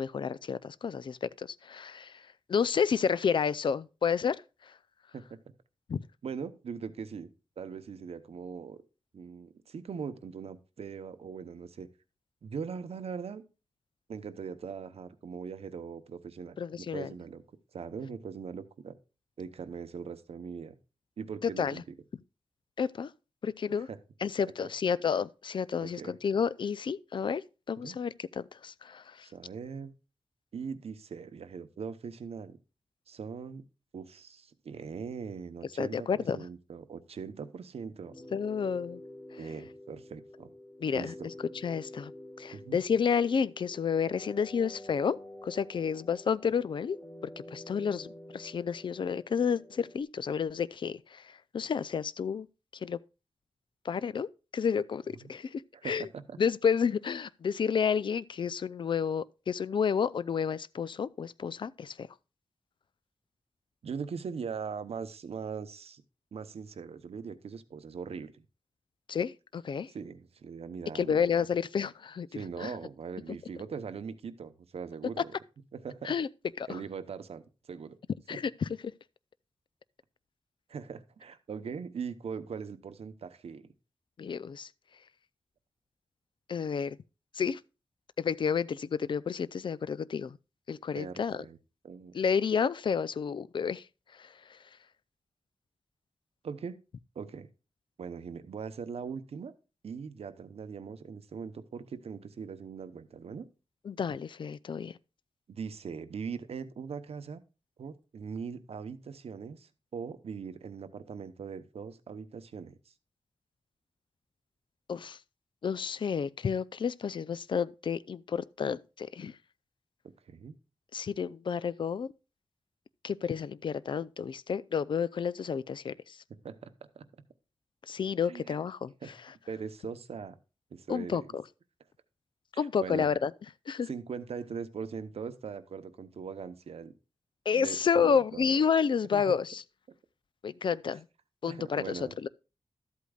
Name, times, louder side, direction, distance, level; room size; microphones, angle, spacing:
voice 1, 0.0-2.2 2.5-4.4 5.9-6.0 16.6-17.1 21.6-21.8 22.8-23.1 23.4-23.9 24.2-29.3 35.8-36.4 38.3-39.0 40.8-41.1 41.6-42.1 42.4-47.0 47.5-52.5 52.8-53.0 53.8-54.3 54.5-55.0 55.3-56.1 56.4-62.1 69.1-69.9 70.9-72.3 72.6-72.7 76.0-76.3 76.6-76.8 78.3-78.7 84.2-84.7 86.5-87.0 87.3-87.6 88.2-90.4 90.7-91.4 92.1-93.8 94.2-94.6 103.9-105.0 114.9-115.2 115.6-119.3 120.9-122.1 123.0-126.2 127.9-128.9 130.9-131.4 132.6-133.3 133.7-133.9 137.5-139.6 140.4-141.0 141.4-142.3, left 6 dB, 50° left, 0.4 m, -30 dB
voice 2, 5.1-5.5 6.2-7.3 7.6-8.8 9.1-11.9 12.4-13.4 14.1-17.4 17.7-18.9 19.4-20.8 21.2-21.8 23.7-24.0 25.8-26.2 27.8-28.0 29.2-29.9 30.5-32.6 33.1-33.6 33.9-38.1 39.4-40.5 40.9-41.3 42.5-42.8 55.1-55.3 55.7-56.4 63.8-66.0 66.3-68.4 69.9-71.5 72.3-75.3 75.7-76.1 76.7-77.4 77.7-78.0 78.3-78.4 80.7-83.7 90.9-91.6 91.8-92.2 96.4-96.8 97.1-97.5 98.0-99.5 99.8-103.5 105.5-107.4 107.8-112.9 120.3-120.5 126.4-127.0 128.3-128.6 129.0-129.1 129.5-130.4 130.7-131.3 132.5-133.1 133.8-136.9 137.5-138.6 139.1-139.4 141.5-142.2, right 6 dB, 75° right, 0.8 m, -41 dB
sound 1, 38.0-50.0, left 1 dB, 15° left, 1.2 m, -49 dB
12.5 x 8.3 x 2.3 m
wide cardioid pair, 140°, 10 cm